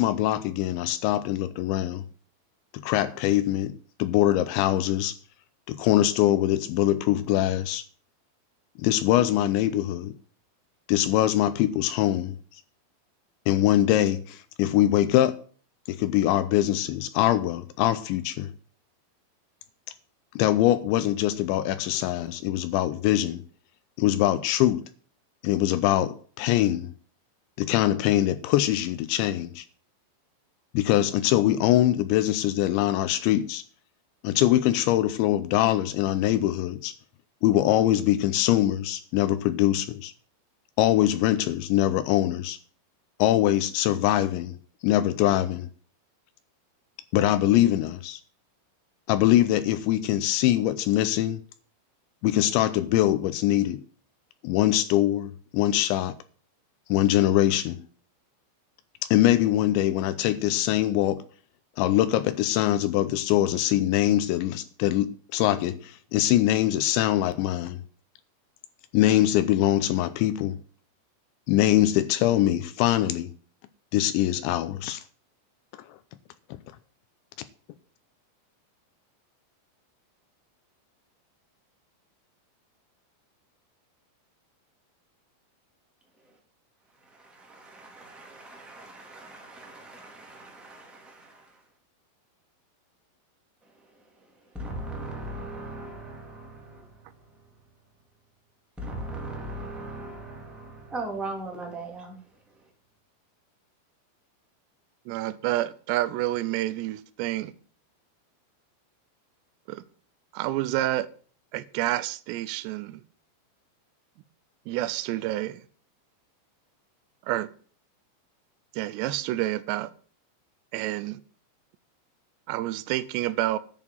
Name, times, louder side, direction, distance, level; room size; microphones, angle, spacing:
voice 1, 0.0-2.0 2.8-5.1 5.7-7.8 8.8-10.1 10.9-12.4 13.5-15.4 15.9-18.5 20.4-23.4 24.0-24.9 25.4-26.9 27.6-29.7 30.7-33.6 34.2-36.9 37.4-40.1 40.8-42.6 43.2-44.6 44.8-45.7 47.1-48.2 49.1-51.4 52.2-53.8 54.4-56.2 56.9-57.8 59.0-61.2 61.8-67.8 68.9-70.6 71.5-73.3 73.9-75.0, left 13 dB, 80° left, 2.8 m, -23 dB
voice 2, 86.9-91.6 93.6-97.5 98.8-102.7, right 2 dB, ahead, 1.5 m, -39 dB
voice 3, 105.1-107.5 109.7-109.8 110.3-111.1 111.5-113.0 114.7-115.6 117.3-117.5 118.7-119.9 120.7-121.2 122.5-123.6, right 15 dB, 80° right, 2.7 m, -28 dB
11.0 x 6.6 x 7.5 m
omnidirectional pair, 5.5 m